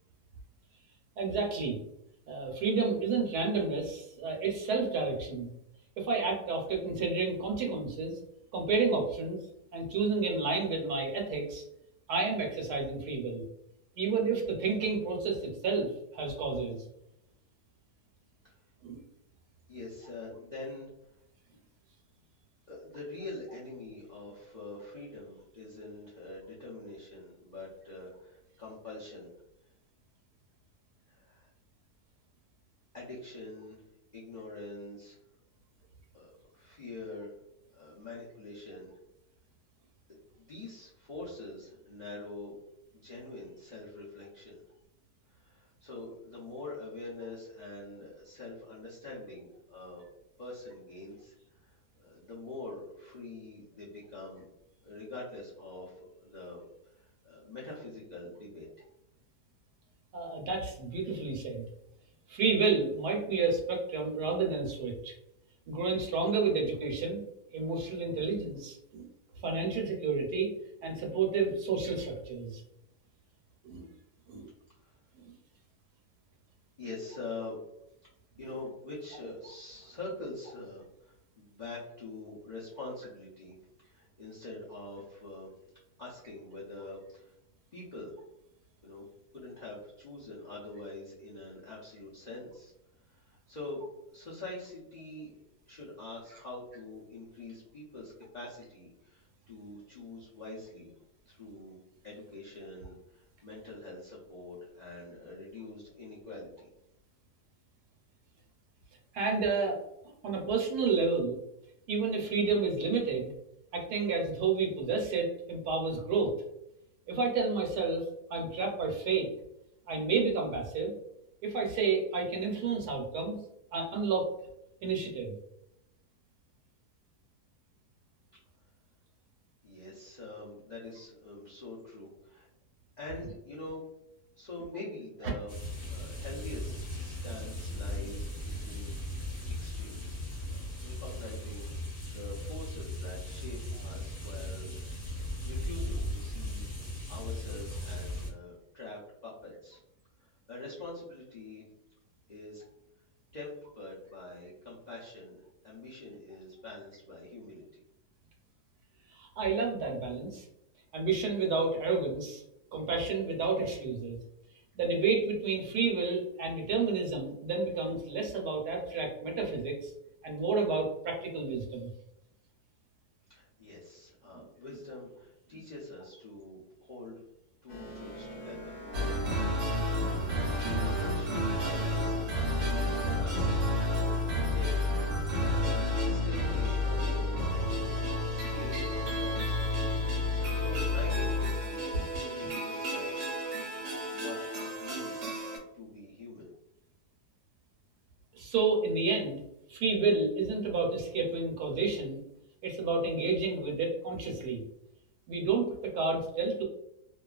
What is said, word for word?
Exactly. Uh, freedom isn't randomness, uh, it's self direction. If I act after considering consequences, comparing options, and choosing in line with my ethics, I am exercising free will, even if the thinking process itself has causes. Yes, uh, then uh, the real enemy of uh, freedom isn't uh, determination but uh, compulsion, addiction, ignorance, uh, fear, uh, manipulation. These forces narrow genuine self reflection. So, the more awareness and self understanding a person gains, uh, the more free they become, regardless of the uh, metaphysical debate. Uh, that's beautifully said. Free will might be a spectrum rather than a switch, growing stronger with education, emotional intelligence, financial security, and supportive social structures. Yes, uh, you know, which uh, circles uh, back to responsibility instead of uh, asking whether people, you know, couldn't have chosen otherwise in an absolute sense. So, society should ask how to increase people's capacity to choose wisely through education, mental health support, and uh, reduced inequality. And uh, on a personal level, even if freedom is limited, acting as though we possess it empowers growth. If I tell myself I'm trapped by fate, I may become passive. If I say I can influence outcomes, I unlock initiative. Yes, um, that is um, so true. And, you know, so maybe the uh, healthiest stance lies between extremes, uh, recognizing the forces that shape us while refusing to see ourselves as uh, trapped puppets. A responsibility is tempered by compassion, ambition is balanced by humility. I love that balance. Ambition without arrogance, compassion without excuses. The debate between free will and determinism then becomes less about abstract metaphysics and more about practical wisdom. Yes, uh, wisdom teaches us to hold two truths together. Freedom means choosing wisely, yet we still may also fear outcomes. So neither is fully describing what it means to be human. So, in the end, free will isn't about escaping causation, it's about engaging with it consciously. We don't put the cards dealt to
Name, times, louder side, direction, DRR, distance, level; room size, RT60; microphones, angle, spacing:
voice 1, 1.2-1.8 2.3-5.5 6.0-8.2 8.5-9.4 9.7-11.6 12.1-13.4 14.0-16.8 18.8-19.0 60.1-61.6 62.3-65.1 65.7-67.2 67.5-69.1 69.4-70.5 70.8-72.6 73.6-73.9 74.3-74.5 109.1-109.8 110.2-111.4 111.9-113.3 113.7-116.3 117.1-118.0 118.3-119.3 119.9-120.9 121.4-123.4 123.7-124.3 124.8-125.3 135.2-135.3 159.1-160.4 160.9-162.4 162.7-164.2 164.8-169.9 170.2-171.9 198.3-199.4 199.7-202.2 202.6-204.6 205.3-206.6, right 4 dB, 80° right, 1 dB, 1.2 m, -30 dB
voice 2, 19.7-20.9 22.7-29.3 31.1-31.5 32.9-33.8 34.1-35.2 36.1-37.4 37.8-38.9 40.1-42.5 42.9-44.6 45.3-50.0 50.4-54.5 54.8-58.7 74.7-75.0 76.8-77.6 78.4-83.5 83.8-85.5 86.0-87.3 87.7-88.2 88.8-89.1 89.3-92.7 93.1-93.8 94.1-95.3 95.7-100.9 101.3-106.7 129.6-132.5 133.0-133.8 134.4-136.7 137.0-140.2 140.5-141.7 142.0-146.6 147.1-149.8 150.2-151.6 152.3-152.6 153.3-157.8 173.3-177.2 177.6-178.7 180.0-189.6 190.2-193.3 193.8-194.4 194.8-196.5, left 2 dB, 80° left, -7 dB, 0.3 m, -45 dB
sound 1, 135.5-148.3, left 1 dB, 25° left, 0.8 m, -37 dB
sound 2, 177.7-187.8, left 1 dB, 60° left, 0.9 m, -48 dB
sound 3, 178.9-195.6, left 1 dB, 60° right, 1.0 m, -31 dB
2.6 x 2.3 x 2.3 m, 0.83 s
omnidirectional pair, 1.7 m